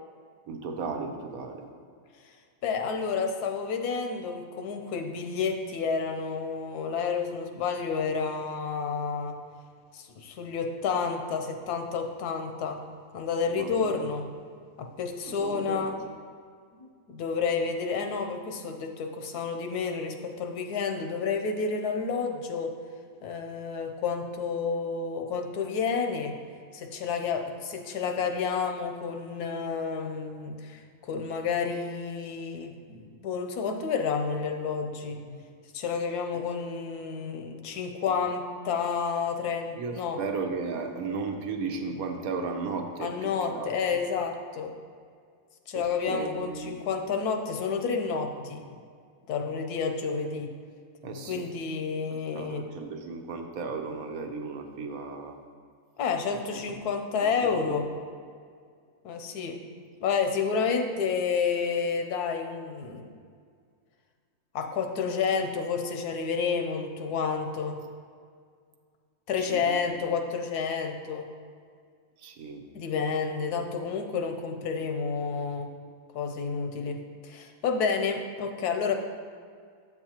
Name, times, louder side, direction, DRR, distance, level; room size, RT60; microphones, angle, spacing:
voice 1, 0.5-1.6 13.5-14.0 15.4-15.9 36.3-36.4 38.1-38.2 39.8-44.0 45.7-46.8 51.0-51.5 52.1-55.4 57.2-57.3 57.7-57.8 69.4-69.8 72.2-72.6, right 4 dB, 70° right, 4 dB, 1.1 m, -35 dB
voice 2, 2.6-9.4 9.9-12.8 13.1-14.3 14.8-16.0 16.8-22.7 23.2-26.3 26.7-35.4 35.7-40.2 43.0-44.7 45.7-48.7 49.3-50.5 51.0-52.6 56.0-57.9 59.0-63.1 64.5-67.8 69.3-71.3 72.7-75.7 76.1-77.0 77.2-78.9, left 5 dB, 85° left, 5 dB, 1.2 m, -30 dB
8.1 x 7.3 x 2.9 m, 2.1 s
omnidirectional pair, 1.6 m